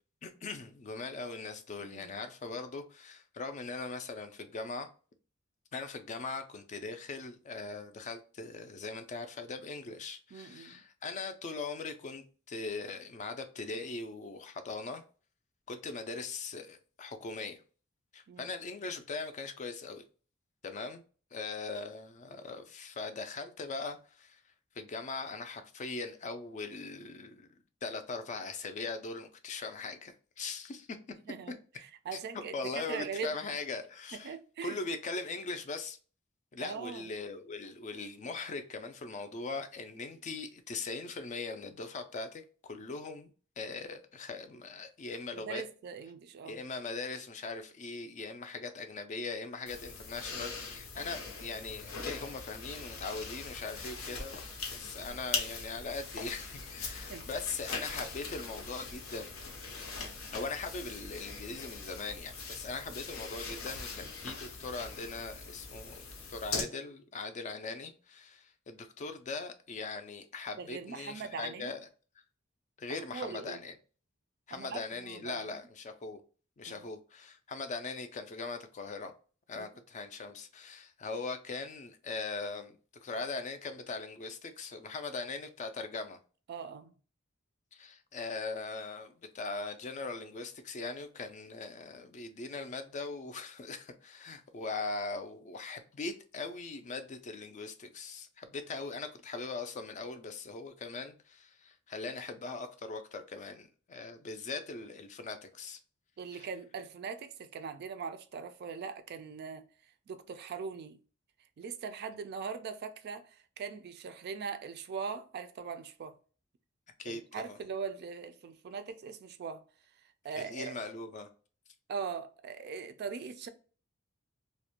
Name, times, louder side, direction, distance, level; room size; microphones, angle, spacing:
voice 1, 0.2-4.9 5.7-15.0 15.7-17.6 18.1-20.0 20.6-21.0 21.3-24.4 24.8-27.5 27.8-31.0 32.5-34.3 34.6-36.0 36.5-43.3 43.6-45.6 46.5-54.3 54.7-59.3 60.3-66.0 66.3-71.9 72.8-73.7 74.5-76.2 76.6-79.1 79.5-82.8 83.0-86.2 87.7-105.8 106.3-106.5 117.0-117.6 120.4-121.3, left 3 dB, 35° left, 0.3 m, -40 dB
voice 2, 1.8-2.2 10.3-10.8 18.3-18.5 31.3-33.3 34.2-34.8 36.6-37.2 45.4-46.6 57.1-57.3 70.6-71.7 72.9-73.6 74.5-75.6 76.7-76.9 79.5-79.7 86.5-86.9 106.2-109.6 110.1-111.0 111.6-116.2 117.0-119.6 120.2-120.7 121.9-123.5, right 5 dB, 50° right, 0.3 m, -41 dB
sound 1, 49.7-66.6, left 4 dB, 90° left, 0.7 m, -41 dB
2.4 x 2.1 x 2.8 m
head